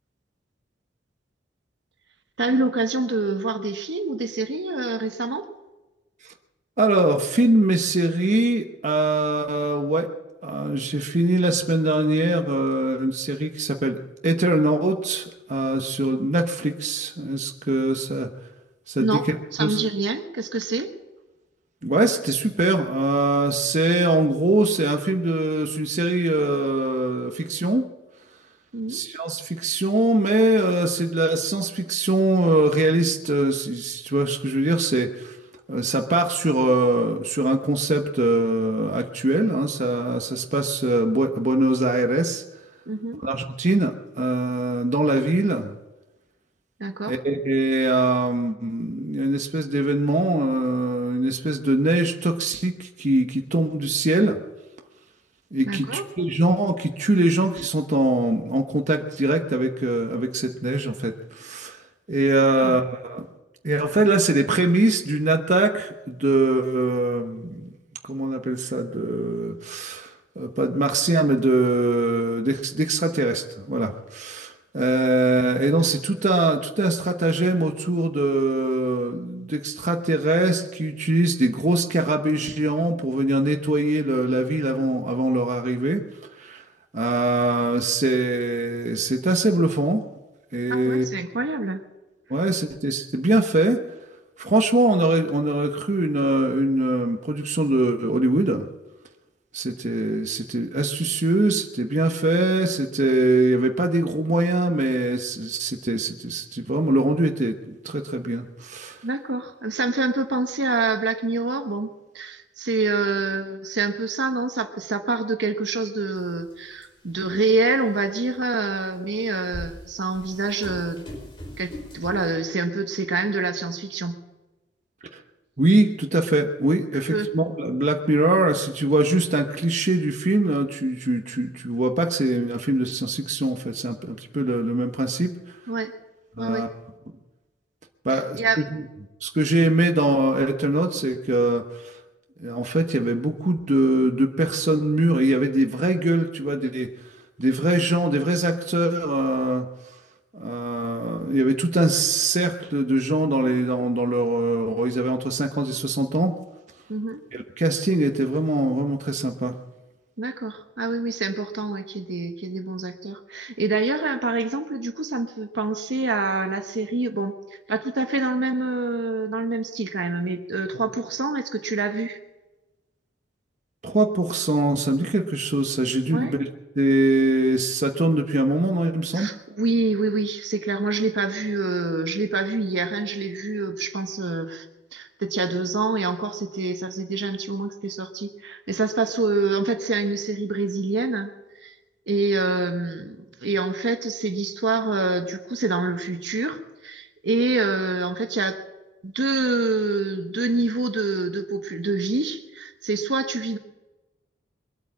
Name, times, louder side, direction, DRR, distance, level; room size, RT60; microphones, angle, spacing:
voice 1, 2.4-5.4 19.0-19.2 19.5-20.9 28.7-29.0 42.9-43.2 46.8-47.2 55.7-56.0 62.6-62.8 90.7-91.8 109.0-121.1 121.6-124.1 127.1-127.3 135.7-135.9 136.4-136.7 138.1-138.6 156.9-157.2 160.2-167.4 167.7-172.2 176.1-176.3 179.1-184.6 184.9-191.3 191.6-191.7 192.1-198.6 199.0-203.6, right 3 dB, 80° right, 7 dB, 1.2 m, -26 dB
voice 2, 6.8-10.1 10.4-14.0 14.2-18.3 18.9-19.8 21.8-27.8 28.9-35.4 35.7-42.4 43.2-45.8 47.1-54.4 55.5-61.8 62.1-63.3 63.6-67.7 68.0-70.1 70.4-86.0 86.4-86.6 86.9-90.0 90.5-91.1 92.3-93.8 94.4-98.7 99.5-109.0 125.6-135.3 136.4-136.7 138.0-138.8 139.2-141.9 142.4-146.9 147.4-149.7 150.3-156.3 157.3-159.6 173.8-176.5 176.8-179.3, right 2 dB, 45° right, 5 dB, 1.1 m, -22 dB
sound 1, 116.2-116.3 116.7-117.2 117.9-118.0 119.0-122.4, left 1 dB, 30° left, 4.7 m, -40 dB
22.5 x 8.1 x 7.4 m, 1.1 s
head